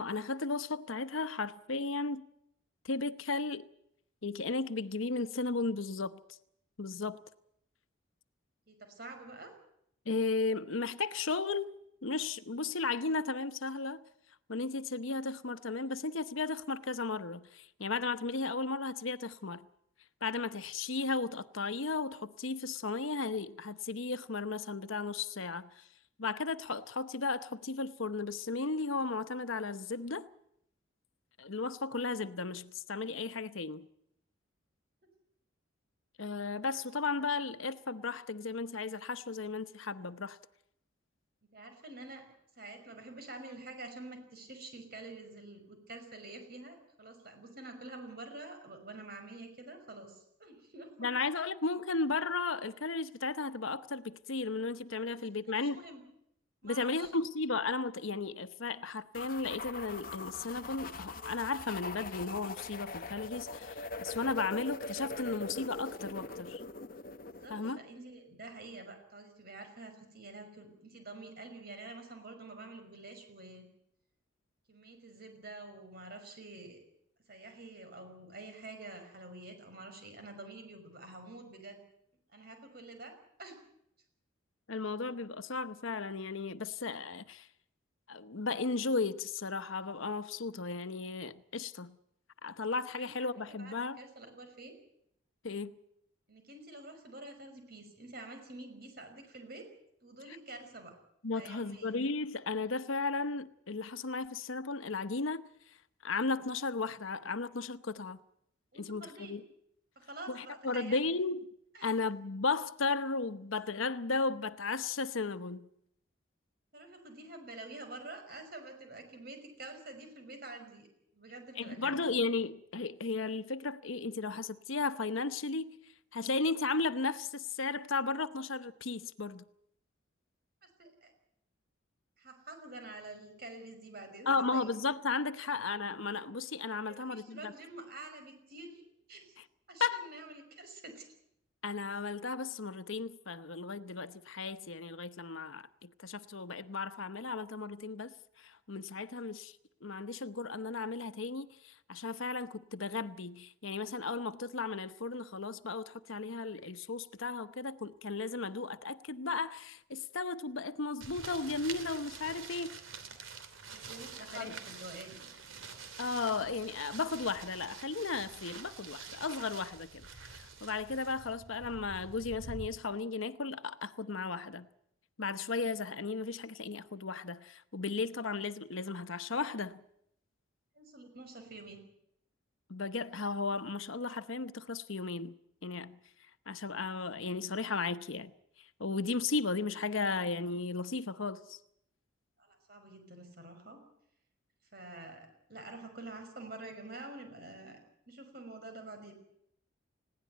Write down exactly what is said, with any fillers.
انا خدت الوصفة بتاعتها حرفيا تيبيكال، يعني كأنك بتجيبيه من سينابون بالظبط بالظبط. إيه، طب صعب بقى؟ إيه، محتاج شغل. مش بصي العجينة تمام سهلة، وان انتي تسيبيها تخمر تمام، بس انتي هتسيبيها تخمر كذا مرة. يعني بعد ما تعمليها اول مرة هتسيبيها تخمر، بعد ما تحشيها وتقطعيها وتحطيه في الصينية هي- هتسيبيه يخمر مثلا بتاع نص ساعة. وبعد كده تح- تحطي بقى تحطيه في الفرن، بس مينلي هو معتمد على الزبدة. الوصفة كلها زبدة، مش بتستعملي أي حاجة تاني. أه بس، وطبعا بقى القرفة براحتك زي ما انت عايزة، الحشوة زي ما انت حابة براحتك. انت عارفة ان انا ساعات ما بحبش اعمل الحاجة عشان ما اكتشفش الكالوريز ال- والكارثة اللي هي فيها. خلاص لا، بصي انا هاكلها من بره وانا معمية كده خلاص. ده انا عايزة اقولك ممكن بره الكالوريز بتاعتها هتبقى اكتر بكتير من ان انت بتعمليها في البيت، مع مش ان مهم، ما بتعمليها اعرفش. مصيبة. انا مت... يعني ف... حرفيا لقيت ان ال- السينابون هو- انا عارفة من بدري ان هو مصيبة في الكالوريز، بس وانا بعمله اكتشفت انه مصيبة اكتر واكتر. بالظبط، فاهمة؟ فانت ده حقيقة بقى تقعدي تبقي عارفة هتحطي عليها كل- انت ضمي قلبي. يعني انا مثلا برضو ما بعمل الجلاش وكمية الزبدة وما اعرفش سياحي او اي حاجة حلويات او ما اعرفش ايه، انا ضميري بيبقى هموت بجد. انا هاكل كل ده؟ الموضوع بيبقى صعب فعلا يعني، بس بانجويت الصراحة، ببقى مبسوطة يعني. قشطة، طلعت حاجة انت حلوة عارفة بقى بحبها. الكارثة الاكبر فين؟ في ايه؟ انك انت لو رحتي بره هتاخدي بيس، انت عملتي مية بيس عندك في البيت ودول الكارثة بقى. ما هيعملوا ايه؟ تهزريش، انا ده فعلا اللي حصل معايا في السينابون. العجينة عاملة اتناشر واحدة، عاملة اتناشر قطعة. انتي وانتوا متخيلة؟ فردين، فخلاص واحنا بقى هيعمل ايه؟ فردين. انا بفطر وبتغدى وبتعشى سينابون. تروحي خديها ببلاويها بره عشان ما تبقى كمية الكارثة دي في البيت عندي، بجد بتبقى انت برضو كارثة. يعني هي هي الفكرة في ايه؟ انت لو حسبتيها فاينانشلي هتلاقي ان انت عاملة بنفس السعر بتاع بره اتناشر بيس برضو. بس هحافظ انا على الكالوريز دي بعدين اه ما هو صدقيني. بالظبط عندك حق. انا ما انا بصي انا عملتها في مرتين اشتراك بس. جيم اعلى بكتير عشان نعمل الكارثة دي. انا عملتها بس مرتين ف- لغايه دلوقتي في حياتي، يعني لغايه لما اكتشفت وبقيت بعرف اعملها عملتها مرتين بس. ومن ساعتها مش ما عنديش الجرأة ان انا اعملها تاني، عشان فعلا كنت بغبي. يعني مثلا اول ما بتطلع من الفرن خلاص بقى وتحطي عليها ال- الصوص بتاعها وكده، كن- كان لازم ادوق اتاكد بقى استوت وبقت مظبوطه وجميله ومش عارف ايه. انت لسه حالك في الدوقان. اه يعني باخد واحدة، لا خلينا فير، باخد واحدة اصغر واحدة كده. وبعد كده بقى خلاص بقى لما جوزي مثلا يصحى ونيجي ناكل اخد معاه واحدة. بعد شوية زهقانين مفيش حاجة تلاقيني اخد واحدة. وبالليل طبعا لازم لازم هتعشى واحدة. انسوا ال اتناشر في يومين. بجد هو هو ما شاء الله حرفيا بتخلص في يومين يعني، عشان ابقى يعني صريحة معاكي يعني. ودي مصيبة، دي مش حاجة يعني لطيفة خالص. لا صعب جدا الصراحة. فلا اروح اكلها احسن بره يا جماعة، ونبقى نشوف الموضوع ده بعدين.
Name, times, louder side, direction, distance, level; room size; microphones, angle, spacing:
voice 1, 0.0-2.2 2.8-3.7 4.2-6.2 6.8-7.2 10.1-11.7 12.0-14.0 14.5-19.7 20.2-25.8 26.2-30.3 31.4-33.9 36.2-40.4 51.0-55.8 56.6-66.6 67.5-67.8 84.7-87.5 88.1-92.0 92.4-94.0 95.4-95.8 101.2-105.4 106.0-108.2 108.7-109.4 110.3-111.4 111.8-115.7 121.6-125.8 126.1-129.4 134.3-137.5 139.8-140.1 141.6-149.5 149.8-162.8 164.3-164.6 166.0-174.7 175.2-179.8 182.7-185.3 185.6-186.0 186.5-188.3 188.8-191.6, left 4 dB, 85° left, 0.9 m, -35 dB
voice 2, 8.7-9.5 41.5-51.2 55.6-56.0 56.6-57.1 67.2-73.6 74.7-76.8 77.3-81.8 82.3-83.1 83.4-83.6 92.9-93.1 93.5-94.7 96.3-99.7 100.0-100.9 101.3-102.0 108.7-109.3 110.0-111.1 111.7-111.9 116.7-120.9 121.1-122.0 130.6-131.1 132.2-134.7 136.9-138.8 139.1-139.4 139.7-141.1 163.5-165.3 180.8-181.8 192.4-193.8 194.7-197.8 198.1-199.2, right 2 dB, 50° right, 5.6 m, -48 dB
sound 1, 59.1-67.7, left 3 dB, 45° left, 1.0 m, -42 dB
sound 2, 161.0-172.7, right 5 dB, 85° right, 2.9 m, -47 dB
20.5 x 17.0 x 9.3 m
head